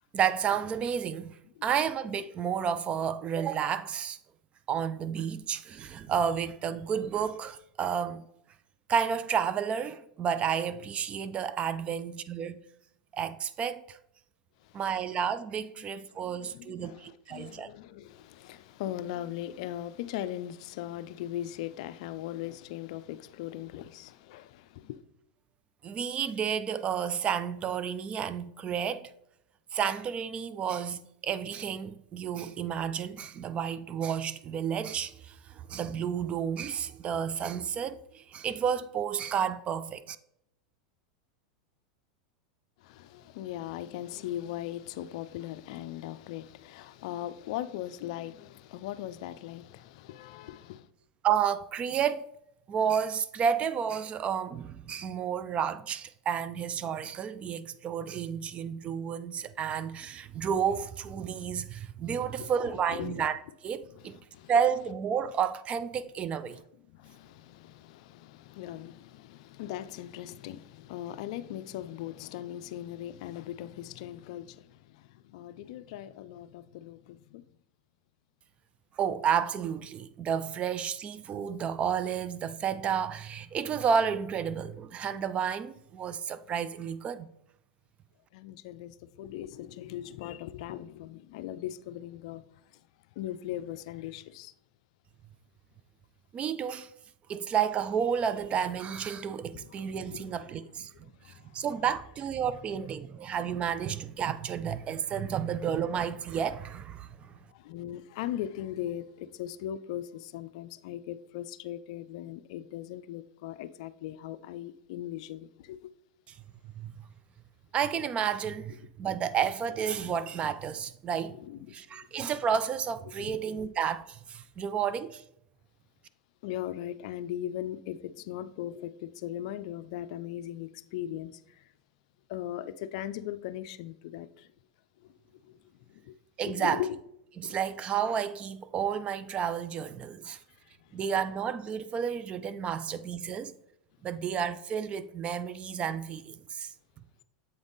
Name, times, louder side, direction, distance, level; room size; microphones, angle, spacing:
voice 1, 0.1-1.4 1.6-4.2 4.7-8.2 8.9-12.6 13.1-14.0 14.7-17.7 25.8-29.1 29.7-40.2 51.2-52.3 52.7-64.2 64.5-66.6 79.0-87.3 96.3-96.9 97.3-101.1 101.5-107.3 116.8-116.9 117.7-121.4 121.7-125.2 136.4-136.8 137.4-140.4 140.9-143.5 144.0-146.7, right 7 dB, 30° right, 0.4 m, -31 dB
voice 2, 16.1-25.0 42.8-50.9 62.3-63.2 63.8-64.5 66.5-66.6 66.9-77.4 88.3-92.9 93.2-94.5 99.5-100.3 100.9-101.6 102.8-102.9 107.5-115.9 120.0-120.1 121.3-122.1 123.3-123.4 126.4-131.7 132.3-134.5 135.0-135.2 135.4-136.2 136.5-137.0 137.4-137.5 140.6-141.0, left 12 dB, 65° left, 0.4 m, -39 dB
7.9 x 3.5 x 4.0 m
hypercardioid pair, 105°, 4 cm